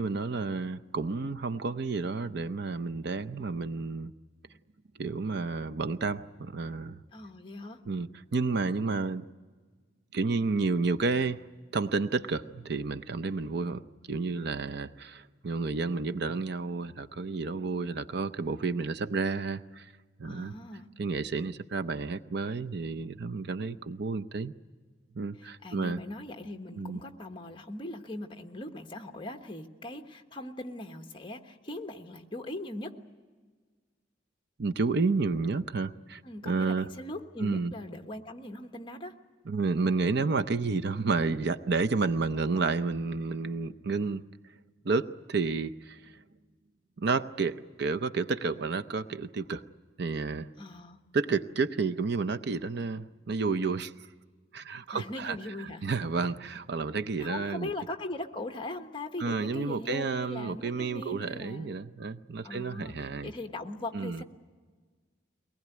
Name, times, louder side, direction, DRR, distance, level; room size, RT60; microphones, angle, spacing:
voice 1, 0.0-4.1 5.0-7.0 7.9-9.2 10.1-11.4 11.7-19.9 20.2-20.5 21.0-24.5 25.2-26.0 26.7-27.0 34.6-36.9 37.4-37.7 39.5-44.2 44.8-46.1 47.0-49.6 50.0-50.5 51.1-53.9 54.5-55.4 55.8-57.7 59.2-63.3 63.9-64.2, right 4 dB, 60° right, 10 dB, 0.6 m, -31 dB
voice 2, 7.1-7.8 20.2-20.9 25.4-32.9 36.2-39.1 50.6-51.0 54.9-55.9 57.2-61.7 62.4-64.2, left 2 dB, 25° left, 5 dB, 1.2 m, -40 dB
22.5 x 19.0 x 9.3 m, 1.5 s
head